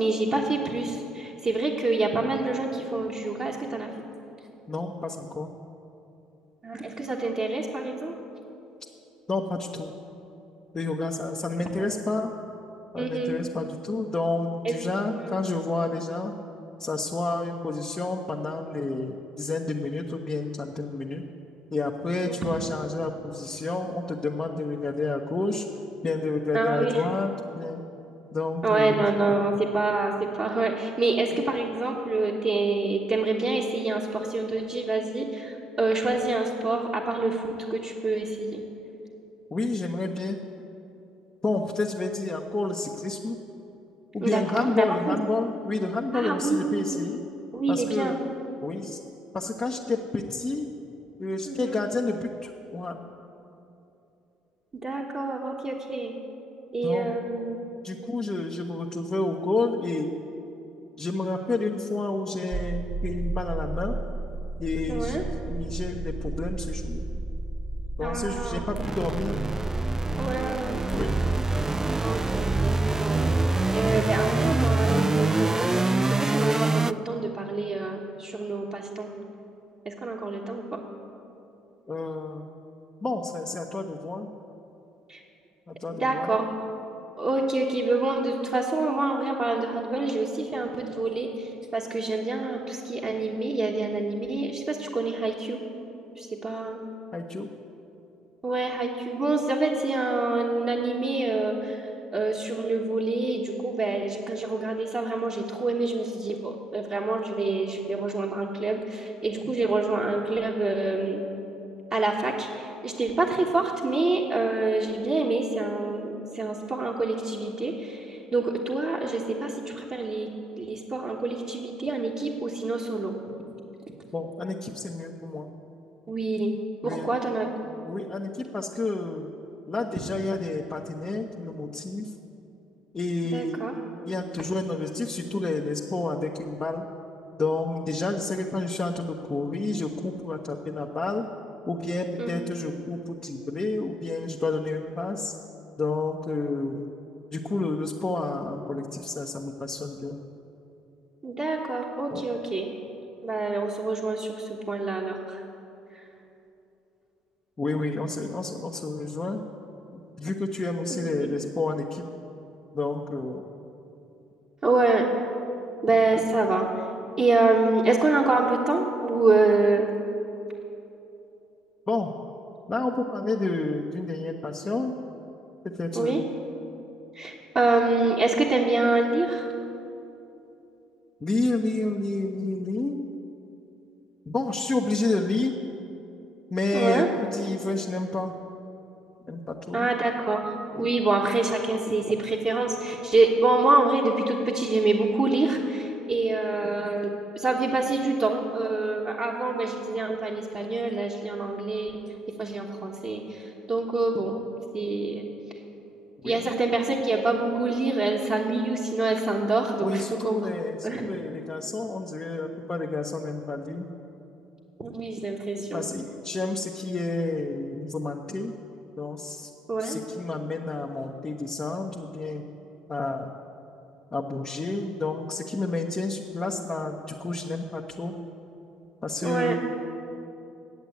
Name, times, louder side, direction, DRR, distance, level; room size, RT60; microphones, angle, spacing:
voice 1, 0.0-3.9 6.6-8.2 11.8-12.0 13.0-13.4 14.6-14.7 15.1-15.4 22.2-22.3 26.5-27.0 28.6-38.6 44.2-45.2 46.1-47.0 47.5-48.2 51.5-51.7 54.8-56.1 56.7-57.6 57.9-58.0 64.9-65.2 68.0-68.6 70.2-70.8 72.0-75.8 76.2-79.1 79.8-80.8 85.1-85.2 85.9-86.5 87.2-95.6 96.2-96.8 98.4-111.2 111.9-120.3 120.6-123.1 126.1-126.5 126.8-127.5 133.3-133.7 142.2-142.4 151.2-152.7 153.2-155.4 155.9-156.0 160.9-161.4 164.6-165.1 165.8-166.8 167.2-169.9 175.9-176.2 177.1-179.5 186.7-187.1 189.7-190.5 190.8-201.9 202.4-204.4 204.7-205.3 206.2-210.4 210.8-211.0 214.8-215.8 219.7-220.0 229.2-229.6, right 3 dB, 35° right, -3 dB, 1.3 m, -26 dB
voice 2, 4.7-5.5 9.3-9.9 10.7-12.3 12.9-16.3 16.8-21.2 21.7-25.7 26.0-27.8 28.3-29.0 31.3-31.4 39.5-40.4 41.4-43.4 44.1-47.2 47.7-48.3 48.6-49.0 49.3-50.7 51.2-53.0 56.8-57.4 57.8-60.1 61.0-64.0 64.6-67.1 68.0-69.4 70.9-71.2 81.9-82.5 83.0-84.3 85.7-86.4 97.1-97.5 124.1-125.5 126.8-127.1 127.9-129.3 129.7-132.1 132.9-133.6 134.1-136.9 137.4-141.2 141.6-145.3 145.8-146.8 147.3-150.2 152.1-152.2 157.6-159.4 160.2-162.0 162.7-163.4 171.9-172.1 172.7-174.9 175.6-176.2 181.2-183.0 184.3-185.6 186.5-187.1 187.3-188.4 189.3-189.9 190.7-190.9 206.2-206.5 209.8-213.9 215.5-218.5 219.0-219.5 219.8-222.4 222.9-223.3 224.1-228.1 229.0-229.6, left 3 dB, 25° left, 0 dB, 0.8 m, -30 dB
sound 1, 62.5-76.9, right 2 dB, 15° right, 0.3 m, -27 dB
9.4 x 8.0 x 8.3 m, 2.8 s
hypercardioid pair, 65°, 3 cm